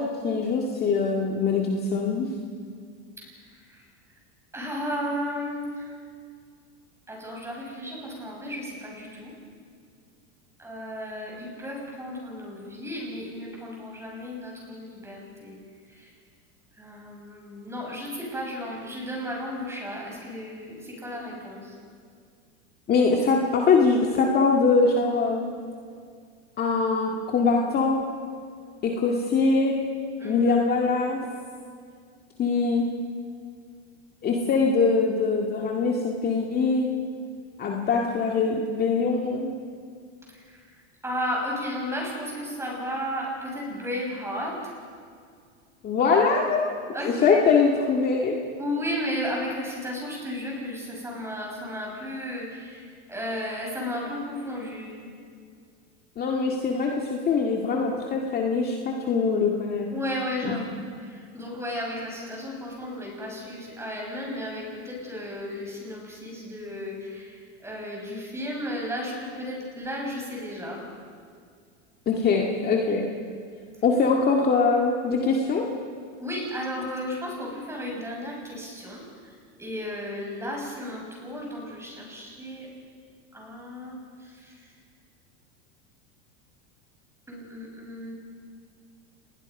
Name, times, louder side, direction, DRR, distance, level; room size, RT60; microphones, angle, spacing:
voice 1, 0.0-2.3 22.9-25.5 26.6-28.0 28.8-29.8 30.2-31.2 32.4-32.9 34.2-36.9 37.6-39.5 45.8-46.6 47.1-48.4 56.2-59.9 60.4-60.6 72.1-73.1 73.8-75.6, left 4 dB, 25° left, 0 dB, 2.1 m, -23 dB
voice 2, 3.2-3.9 4.5-6.0 7.1-9.3 10.6-15.6 15.9-16.1 16.7-21.7 30.2-30.6 40.3-40.7 41.0-44.7 46.9-47.4 48.6-54.9 59.9-70.8 76.2-82.7 83.3-84.7 87.3-88.1, equal, 10° right, -2 dB, 7.0 m, -34 dB
29.5 x 20.5 x 5.4 m, 2.1 s
supercardioid pair, 135°, 34 cm